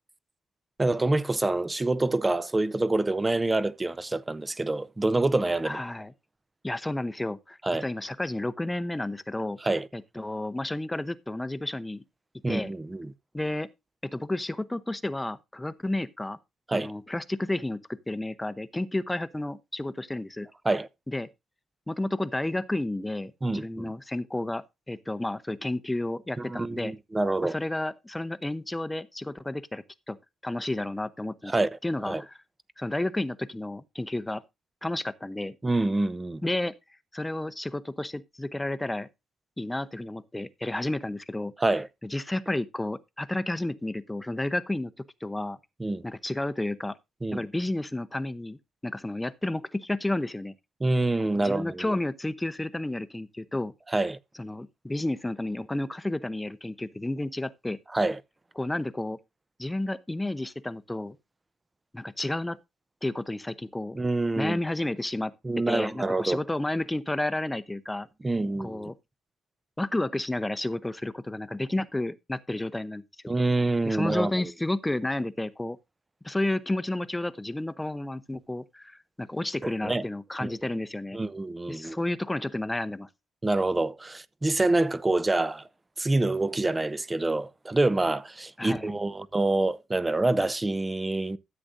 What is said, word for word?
なんか、智彦さん、仕事とかそういったところでお悩みがあるっていう話だったんですけど、どんなこと悩んでる？はい。いや、そうなんですよ。はい。実は今、社会人ろくねんめなんですけど、はい。えっと、まあ、初任からずっと同じ部署にいうんうんて、うん。で、えっと、僕、仕事としては、化学メーカー、はい。あの、プラスチック製品を作ってるメーカーで、研究開発の仕事をしてるんです。はい。で、もともとこう大学院でうん自分うん。の専攻が、えっと、まあ、そういう研究をやっうてたのーん、で、まあ、そなるほど。れが、それの延長で仕事ができたらきっと楽しいだろうなって思ってたんですよ。っはい。ていうのが、はい。その大学院の時の研究が楽しかったんで、うんうんうん。で、それを仕事として続けられたらいいなというふうに思ってやり始めたんですけど、はい。実際やっぱりこう、働き始めてみると、その大学院の時とは、うん。なんか違うというか、やっぱりうん。ビジネスのために、なんかそのやってる目的が違うんですよね。うーん、な自分のるほどなるほど。興味を追求するためにやる研究と、はい。そのビジネスのためにお金を稼ぐためにやる研究って全然違って、はい。こうなんでこう、自分がイメージしてたのと、なんか違うなっていうことに最近こうう、悩みー始めてしまってん。なるほて、どなるほど。なんかこう仕事を前向きに捉えられないというか、うんうんこう、ワクワクしながら仕事をすることがなんかできなくなってる状態なんですうよ。で、ん。うーん、その状態になるほど。すごく悩んでて、こう、そういう気持ちの持ちようだと自分のパフォーマンスもこう、なんか落ちてくるなっていうそうですね。のを感じてるんですよね。うんうんうんで、うんうん。そういうところにちょっと今悩んでます。なるほど。実際なんかこう、じゃあ、次の動きじゃないですけど、例えばまあ、移動はい。の、なんだろうな、打診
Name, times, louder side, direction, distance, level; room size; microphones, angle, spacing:
voice 1, 0.8-5.8 7.6-7.8 9.6-9.9 12.4-13.1 16.7-16.9 20.6-20.9 23.4-23.9 26.4-27.6 31.5-31.8 32.1-32.2 35.6-36.4 41.6-41.9 45.8-46.0 47.2-47.4 50.8-51.8 53.9-54.2 57.9-58.2 63.9-64.6 65.4-66.4 68.2-68.9 73.3-74.5 79.6-80.0 80.4-80.5 81.1-82.0 83.4-85.6 86.0-91.4, right 2 dB, 20° right, 0.7 m, -26 dB
voice 2, 5.6-6.1 6.6-9.6 9.9-12.0 12.5-12.7 13.3-13.7 14.0-16.4 16.7-20.5 21.1-21.3 21.9-26.9 27.4-30.2 30.4-31.6 31.8-32.4 32.8-34.4 34.8-35.6 36.4-36.7 37.1-39.1 39.6-41.5 42.0-44.9 45.2-45.6 46.0-47.0 47.3-50.5 51.2-53.7 54.4-57.8 58.6-59.2 59.6-61.2 61.9-62.6 63.0-64.0 64.4-65.3 65.7-68.1 68.6-68.9 69.8-73.3 73.9-75.8 76.2-81.2 81.7-83.1 88.6-89.0, left 1 dB, 10° left, 0.8 m, -31 dB
13.5 x 7.8 x 2.6 m
cardioid pair, 90°, 0 cm